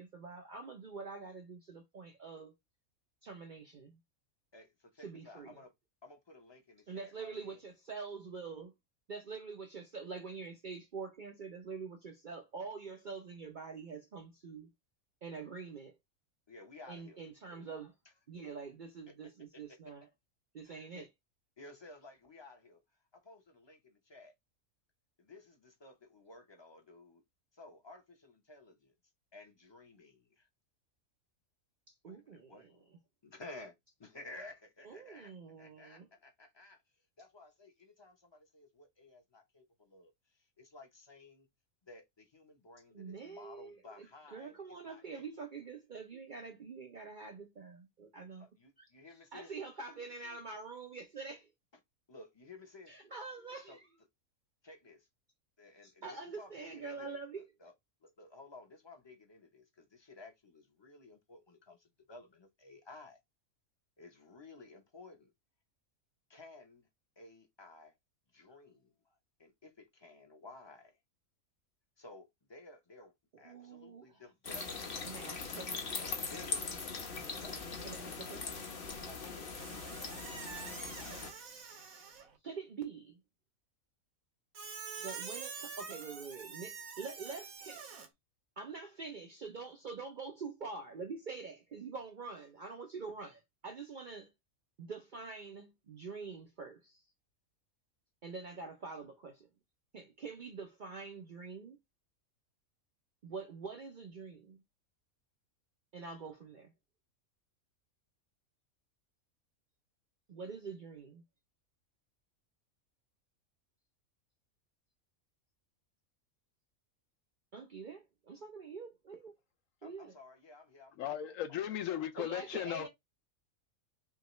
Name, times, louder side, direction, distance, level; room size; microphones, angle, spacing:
voice 1, 0.0-2.5 3.2-4.0 5.0-5.6 6.9-8.7 9.1-14.7 15.2-16.0 16.9-17.9 18.3-20.1 20.5-21.1 31.9-32.7 34.9-36.1 42.9-48.5 49.3-51.5 52.9-53.8 55.8-57.5 73.4-74.1 75.0-75.9 77.8-78.7 82.4-83.2 85.0-87.8 88.6-94.3 94.8-97.0 98.2-99.5 99.9-101.8 103.2-104.6 105.9-106.7 110.3-111.2 117.5-119.4 119.8-120.1 122.2-122.9, right 4 dB, 55° right, 0.5 m, -45 dB
voice 2, 4.5-5.7 6.0-7.6 16.5-17.2 19.1-19.9 20.6-21.1 21.6-22.8 23.1-24.3 25.2-27.2 27.5-28.9 29.3-30.5 32.0-32.9 33.2-33.7 34.0-36.8 37.2-41.5 41.8-45.3 48.4-49.5 50.5-50.6 52.1-53.0 53.7-53.8 54.6-55.1 55.6-57.7 58.0-63.2 64.0-65.3 66.3-66.9 67.2-68.0 68.3-71.0 72.0-78.7 79.1-79.5 119.8-122.9, left 2 dB, 25° left, 0.7 m, -55 dB
sound 1, 74.4-81.3, left 4 dB, 45° left, 1.1 m, -41 dB
Squeak, 79.6-82.4 84.5-88.1, right 5 dB, 80° right, 1.4 m, -46 dB
voice 3, 121.0-122.9, left 10 dB, 75° left, 1.0 m, -36 dB
5.7 x 2.3 x 3.1 m
omnidirectional pair, 1.4 m